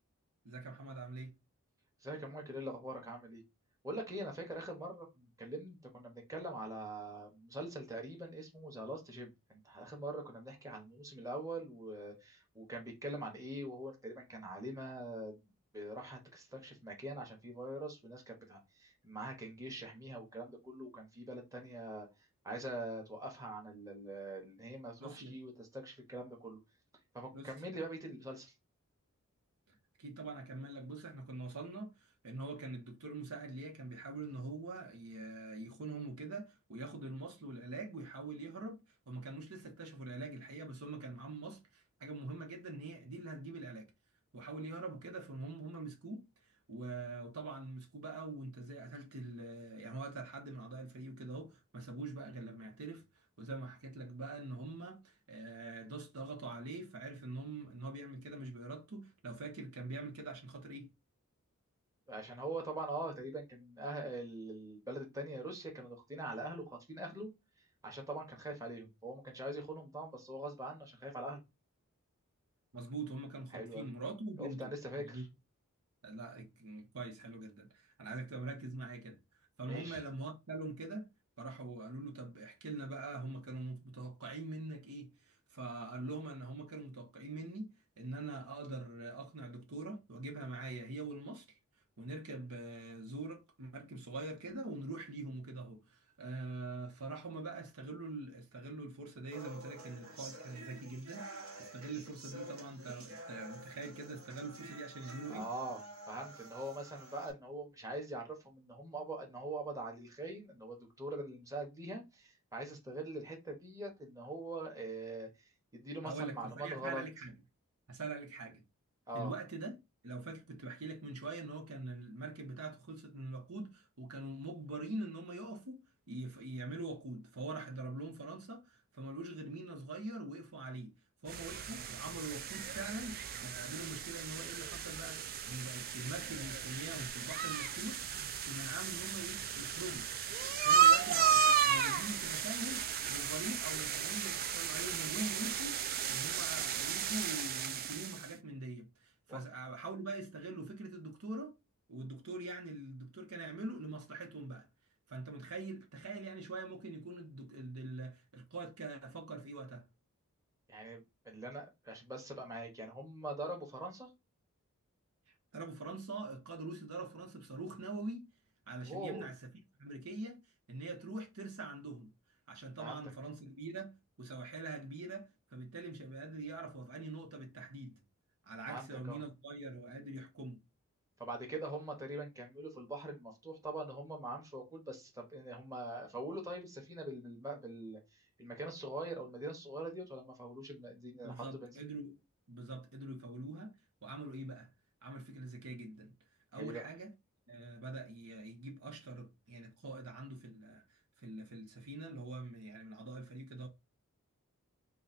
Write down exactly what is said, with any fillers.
ازيك يا محمد عامل ايه؟ ازيك يا مايكل؟ ايه اللي اخبارك؟ عامل ايه؟ بقول لك ايه، انا فاكر اخر مره كنا اتكلمت كنا بنتكلم على مسلسل تقريبا اسمه ذا لاست شيب. انت اخر مره كنا بنحكي عن الموسم الاول و... وكان بيتكلم عن ايه، وهو تقريبا كان عالمه راحت تستكشف مكان عشان فيه فيروس، وناس كانت بتاع معاها كان جيش يحميها والكلام ده كله، وكان في بلد تانية عايزه توقفها عن ال... ال- ان هي ما تروحش روسيا. وتستكشف الكلام ده كله. فكمل لي روسيا. بقى بقيه المسلسل. اكيد طبعا هكمل لك. بص احنا كنا وصلنا ان هو كان الدكتور المساعد ليا كان بيحاول ان هو ي- يخونهم وكده وياخد المصل والعلاج ويحاول يهرب. هم كانوش لسه اكتشفوا العلاج الحقيقه، بس هم كان معاهم مصل، حاجه مهمه جدا ان هي دي اللي هتجيب العلاج. وحاول يهرب وكده، فالمهم هم مسكوه. و- وطبعا مسكوه بقى، وانت ازاي قتلت ال يعني هو قتل حد من اعضاء الفريق وكده اهو. ما سابوش بقى غير لما يعترف. وزي ما حكيت لك بقى ان هم آه، دوس ضغطوا عليه، فعرف ان هم ان هو بيعمل كده مش بارادته. لو فاكر كان بيعمل كده عشان خاطر ايه؟ عشان هو طبعا اه تقريبا كان أهل البلد التانية روسيا كانوا ضاغطين على اهله وخاطفين اهله، عشان طبعا كان خايف عليهم، فهو ما كانش عايز يخونهم طبعا، بس هو غصب عنه عشان خايف على اهله. مظبوط، هم كانوا حلو خاطفين قوي. مراته شفت؟ انا وبنته. لسه فاكر. مظبوط. لا ك- كويس، حلو جدا. انا عايزك تبقى مركز معايا كده. فالمهم ماشي. لما هو قالهم كده، فراحوا قالوا له طب احكي لنا بقى هم كانوا متوقعين منك ايه. فقال لهم ان هم كانوا متوقعين مني ان انا اقدر اقنع دكتوره واجيبها معايا هي والمصل، ونركب آه، زورق مركب صغير كده ونروح ليهم وكده اهو. آه، فراحوا هم بقى استغلوا ال- استغلوا الفرصه دي. زي ما قلت لك كان القائد كان ذكي جدا. استغل الفرصه دي طبعا. انت أنت متخيل كده استغل الفرصه دي عشان يعملوا ايه؟ اه فهمت ان هو مثلا بقى ان هو مش عايز يعرفهم ان هم أب... ان هو قبض على الخاين، ان هو الدكتور اللي مساعد ليها، فعايز يستغل الحتة ديت ان هو آه يديله هقول مثلا لك، طب معلومات ثانيه هسأل عليك غلط. حاجه. هسأل عليك حاجه. في اه. الوقت ده لو فاكر كنت بحكي لك من شويه ان هو كان المركب بتاعته خلصت من الوقود، وكانوا مجبرين ان هم يقفوا يف... يعملوا وقود. فهو راح ضرب لهم فرنسا، فما لقوش غير مينا صغير وقفوا عليه. فهم وقفوا وعملوا وقود فعلا. بس قابلهم مشكله ان هو ايه اللي حصل بقى؟ ان بقت المركب مستنياهم في البحر المفتوح، ومنعاهم ان هم يخرجوا. هم دلوقتي بقوا موجودين في مكانهم، مجبرين او مجبرين يحصلوا عليهم انهم يمشوا، ان هم يمشوا ويسيبوهم وحاجات من دي. فحاولوا بقى يستغلوا فكره الدكتوره، والدكتور يعني الدكتور كان يعمله لمصلحتهم بقى. فانت متخيل، تخيل يعني شويه ممكن يكون الدك... ال- ال- القائد كان فكر في ايه وقتها. يعني اللي انا عشان بس ابقى معاك، يعني هم ضربوا فرنسا. ضربوا فرنسا. القائد الروسي ضرب فرنسا بصاروخ نووي علشان يمنع اوه. السفينه الامريكيه ان هي تروح ترسى عندهم. عشان طبعا فهمتك. فرنسا كبيره وسواحلها كبيره، فبالتالي مش هيبقى قادر يعرف هو في انهي نقطه بالتحديد، على عكس لو فهمتك مينا اه. صغير وقادر يحكمه. فبعد كده هم تقريبا كملوا في البحر المفتوح، طبعا هم معهمش وقود، بس طب إن هم فولوا طيب السفينه بال... بال... بال... بالمكان الصغير او المدينه الصغيره ديت، ولا ما فولوش البنزين، حطوا بالظبط بنزين؟ قدروا. بالظبط قدروا يفولوها. وعملوا ايه بقى؟ عمل فكره ذكيه جدا. ايه اول بقى؟ حاجه، آه، بدأ ي- يجيب اشطر يعني قائد عنده في ال في ال في السفينه، اللي هو من- يعني من اعضاء الفريق كده.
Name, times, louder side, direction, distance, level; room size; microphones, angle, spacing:
voice 1, 0.4-1.3 25.0-25.3 27.3-27.5 29.7-43.9 44.3-46.2 46.7-53.0 53.4-60.9 72.7-74.7 75.0-75.2 76.0-79.2 79.6-81.1 81.4-91.6 92.0-105.5 116.0-117.3 117.9-118.6 119.1-119.8 120.0-130.9 131.2-138.1 138.5-140.1 140.6-145.8 146.1-151.6 151.9-154.7 155.1-159.8 165.5-168.3 168.7-169.5 169.8-170.4 170.7-172.1 172.5-178.0 178.5-180.6 191.2-192.2 192.5-193.7 194.0-194.7 195.0-196.1 196.5-197.1 197.5-203.7, right 3 dB, 90° right, 1.0 m, -44 dB
voice 2, 2.0-3.4 3.8-15.4 15.7-22.1 22.4-26.6 27.1-28.5 62.1-67.3 67.8-71.4 73.5-73.9 74.4-75.3 79.6-80.0 105.3-105.8 106.1-117.0 119.1-119.3 149.3-149.4 160.7-164.1 168.9-169.3 172.8-173.1 178.6-179.2 181.2-191.8 196.6-196.9, right 1 dB, 15° right, 1.1 m, -43 dB
sound 1, 99.3-107.3, right 1 dB, 70° right, 1.2 m, -50 dB
sound 2, 131.3-148.3, right 8 dB, 45° right, 0.4 m, -33 dB
3.8 x 2.3 x 4.1 m
head